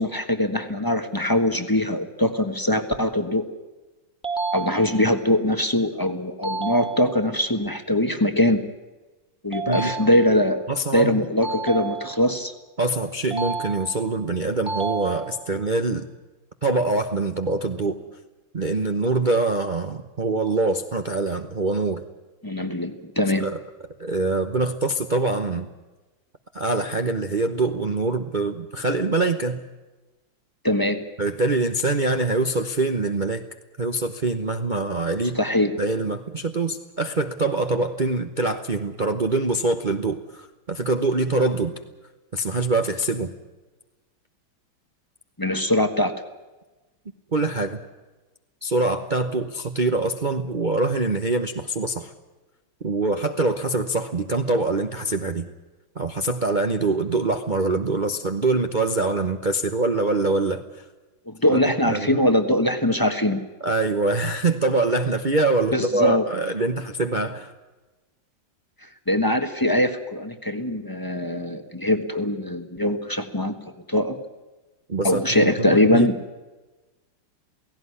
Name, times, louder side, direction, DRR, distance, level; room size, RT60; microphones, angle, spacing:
voice 1, 0.0-3.4 4.5-8.6 9.4-10.6 10.9-12.5 22.4-23.4 30.6-31.0 35.4-35.7 45.4-46.1 61.3-63.4 65.7-66.2 69.1-73.5 73.9-74.2 75.0-76.1, left 1 dB, 10° left, 7 dB, 1.2 m, -22 dB
sound 1, 4.2-5.3 6.4-7.4 9.5-10.5 11.4-12.5 13.3-14.2 14.7-15.7, right 4 dB, 5° right, 2.0 m, -31 dB
voice 2, 10.7-11.2 12.8-16.1 16.6-18.0 18.5-22.0 23.4-23.6 24.0-25.7 26.5-29.6 31.2-33.4 33.8-35.4 35.8-41.7 42.3-43.3 47.3-47.8 48.6-52.1 52.8-55.5 55.9-60.8 61.5-62.2 63.6-67.5 74.9-76.1, right 3 dB, 35° right, 6 dB, 0.8 m, -24 dB
17.0 x 17.0 x 9.8 m, 1.2 s
omnidirectional pair, 2.1 m